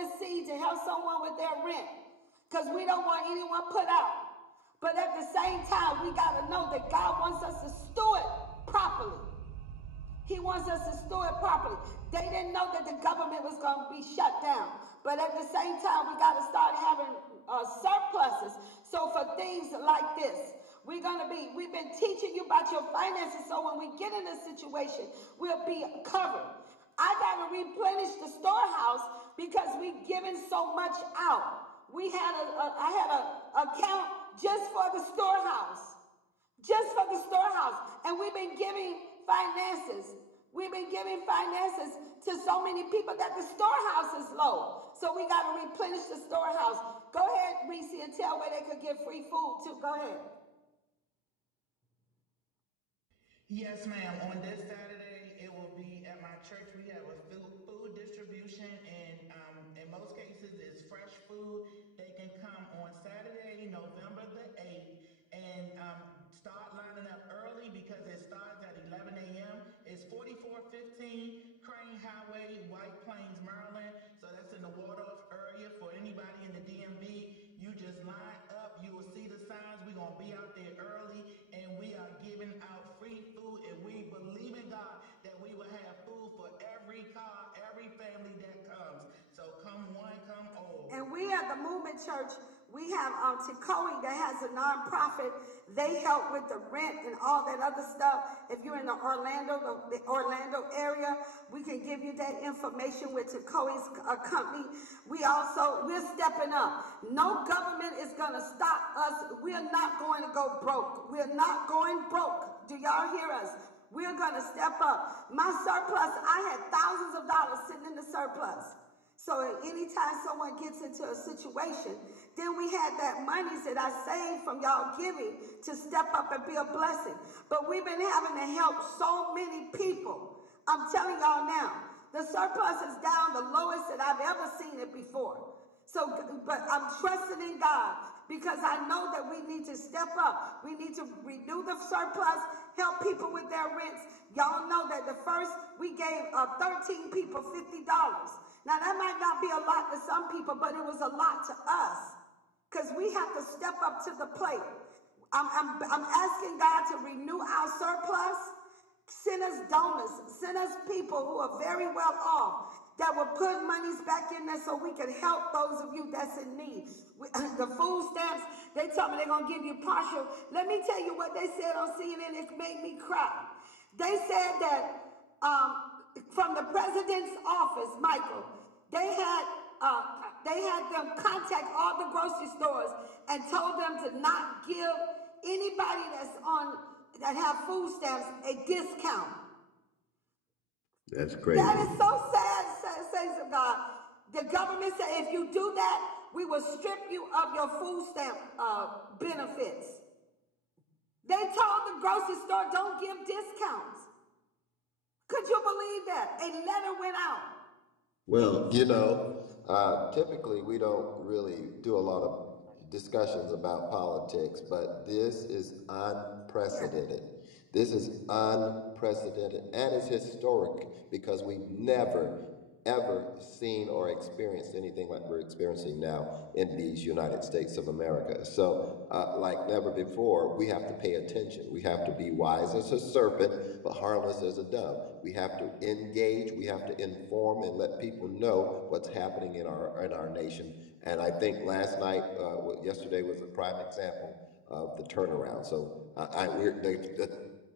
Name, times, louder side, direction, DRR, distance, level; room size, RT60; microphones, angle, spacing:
voice 1, 0.0-1.9 2.5-4.1 4.8-8.3 8.7-9.2 10.3-20.4 20.7-26.5 27.0-31.5 31.9-33.3 33.5-35.8 36.6-37.8 38.0-39.0 39.3-40.0 40.5-41.9 42.2-44.6 45.0-46.8 47.1-50.2 90.9-92.4 92.7-95.3 95.7-98.2 98.5-112.3 112.6-113.5 113.9-118.6 119.2-125.4 125.6-130.2 130.7-131.8 132.1-135.4 135.9-138.0 138.3-142.4 142.8-148.3 148.6-152.0 152.7-154.6 155.3-158.4 159.1-162.5 163.0-174.8 175.4-175.8 176.2-178.4 178.9-179.5 179.8-185.0 185.4-186.8 187.1-189.3 191.5-193.8 194.3-196.0 196.3-199.8 201.2-203.8 205.3-207.4 216.7-216.9, right 3 dB, 5° right, 3 dB, 2.6 m, -32 dB
sound 1, 5.4-12.3, right 9 dB, 75° right, 3.5 m, -44 dB
voice 2, 53.2-91.0, right 5 dB, 40° right, 3 dB, 5.9 m, -47 dB
voice 3, 191.1-191.9 208.3-209.2 209.6-212.3 212.8-217.2 217.5-220.7 221.1-222.3 222.8-226.2 226.5-228.8 229.1-235.0 235.2-240.7 241.0-244.3 244.7-245.9 246.2-247.3, left 9 dB, 80° left, 9 dB, 2.8 m, -32 dB
26.0 x 20.5 x 7.1 m, 1.1 s
supercardioid pair, 125°, 47 cm